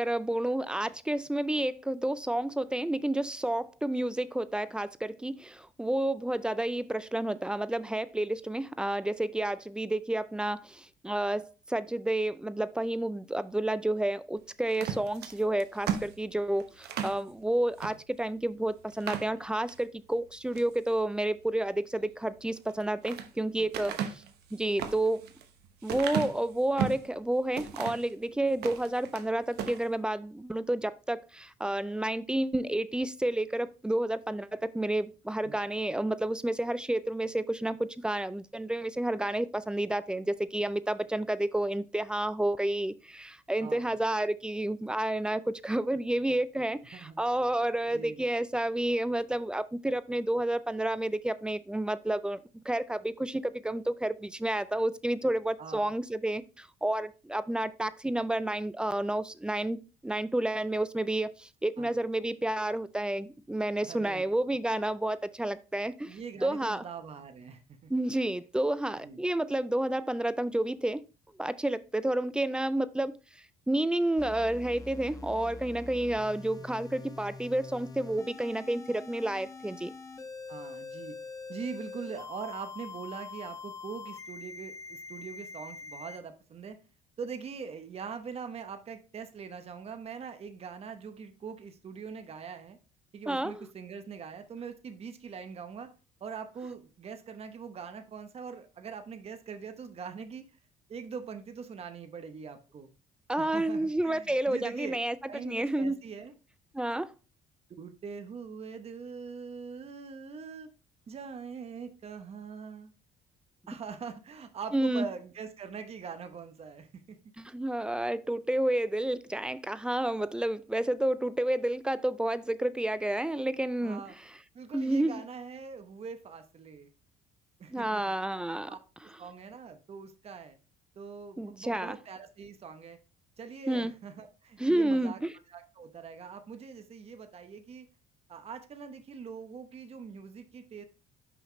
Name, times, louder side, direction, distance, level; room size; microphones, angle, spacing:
voice 1, 0.0-23.9 24.5-25.3 25.8-52.4 52.7-66.8 67.9-71.0 71.4-73.1 73.7-79.9 93.3-93.7 103.3-105.2 105.4-106.0 106.7-107.1 114.7-115.0 117.4-124.0 124.7-125.1 127.7-128.7 131.4-132.0 133.7-133.9 134.6-135.1, right 1 dB, 5° right, 0.4 m, -30 dB
sound 1, 14.7-17.2 17.8-18.0 18.3-18.4 18.9-19.8 20.3-20.8 22.6-23.3 23.7-27.1 27.5-28.1 28.5-29.3 29.5-29.8, right 8 dB, 75° right, 1.0 m, -35 dB
voice 2, 23.6-24.0 35.4-35.6 43.6-43.9 46.9-47.2 47.9-48.2 55.6-55.9 61.8-62.0 63.8-64.3 66.0-67.9 69.0-69.2 80.5-81.2 81.5-86.8 87.2-92.8 93.1-95.9 96.2-100.4 100.9-102.9 103.4-105.0 105.3-106.3 107.7-110.7 111.1-112.9 113.7-117.2 123.8-124.2 124.5-126.9 127.6-128.2 128.7-128.8 129.2-130.6 131.0-133.0 133.4-135.2 135.5-137.9 138.3-140.8, right 6 dB, 35° right, 0.9 m, -42 dB
sound 2, 74.2-86.2, left 4 dB, 20° left, 0.9 m, -44 dB
5.9 x 5.6 x 3.1 m
cardioid pair, 110°, 17 cm